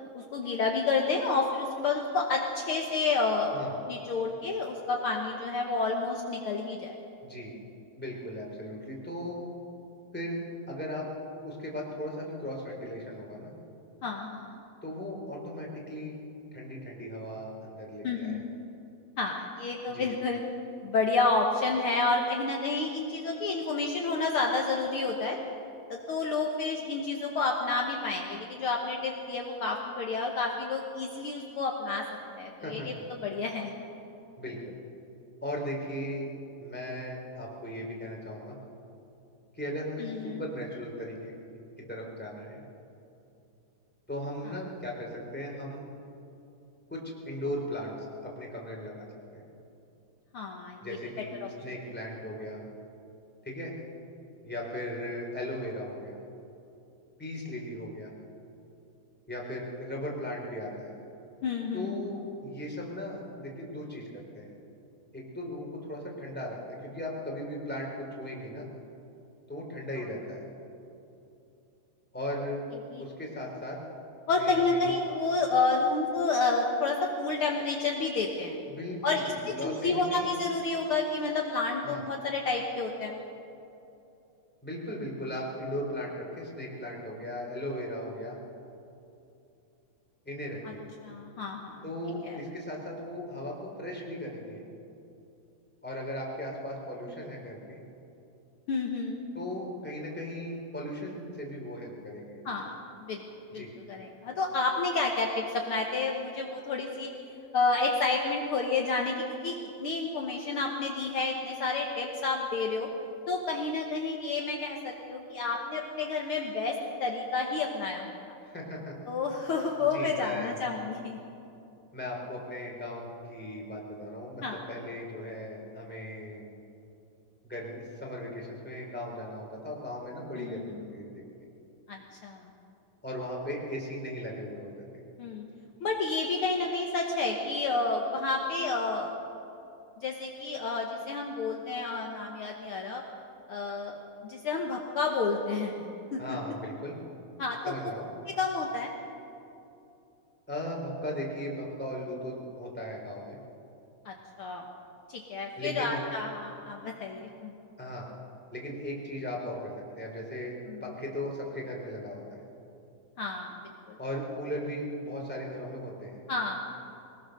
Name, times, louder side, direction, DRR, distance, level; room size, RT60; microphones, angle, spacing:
voice 1, 0.1-3.6 3.9-6.9 14.0-14.6 18.0-18.4 19.2-20.4 20.8-25.4 25.9-32.1 32.4-32.9 33.2-34.0 40.0-40.4 50.3-50.8 51.4-51.5 61.4-62.0 72.9-73.0 74.3-78.6 79.0-83.2 91.0-91.8 92.2-92.4 98.7-99.2 102.4-103.2 103.5-107.1 107.5-112.9 113.3-118.3 119.1-121.2 124.4-124.6 130.4-130.6 131.9-132.4 135.2-135.5 135.8-139.1 140.0-143.0 143.5-145.8 146.1-146.4 147.4-147.7 148.3-148.9 154.0-154.7 155.1-157.5 160.7-160.8 163.2-163.5 163.9-164.0 166.3-166.6, left 3 dB, 70° left, 1 dB, 1.3 m, -30 dB
voice 2, 7.2-7.6 7.9-9.5 10.1-10.4 10.7-11.1 11.4-13.6 14.8-16.2 16.5-18.4 19.9-20.1 32.6-33.0 34.4-34.7 35.4-36.3 36.6-38.6 39.5-41.3 41.8-42.6 44.1-45.9 46.9-49.1 49.3-49.4 50.8-51.3 51.6-52.6 53.4-53.7 54.4-56.2 57.2-58.1 59.3-60.9 61.7-64.5 65.1-68.7 69.5-70.4 72.1-72.6 73.0-73.8 74.4-75.0 78.7-80.3 81.8-82.0 84.6-88.4 90.2-90.9 91.8-94.6 95.8-97.8 99.3-102.4 103.5-103.7 118.4-119.1 119.8-120.6 121.9-126.5 127.4-131.2 133.0-135.0 146.2-147.0 147.6-148.1 150.5-153.4 155.6-156.0 157.8-158.1 158.5-160.5 160.8-162.4 164.0-166.2, left 1 dB, 5° left, -2 dB, 3.0 m, -37 dB
22.0 x 19.5 x 6.5 m, 2.8 s
omnidirectional pair, 4.2 m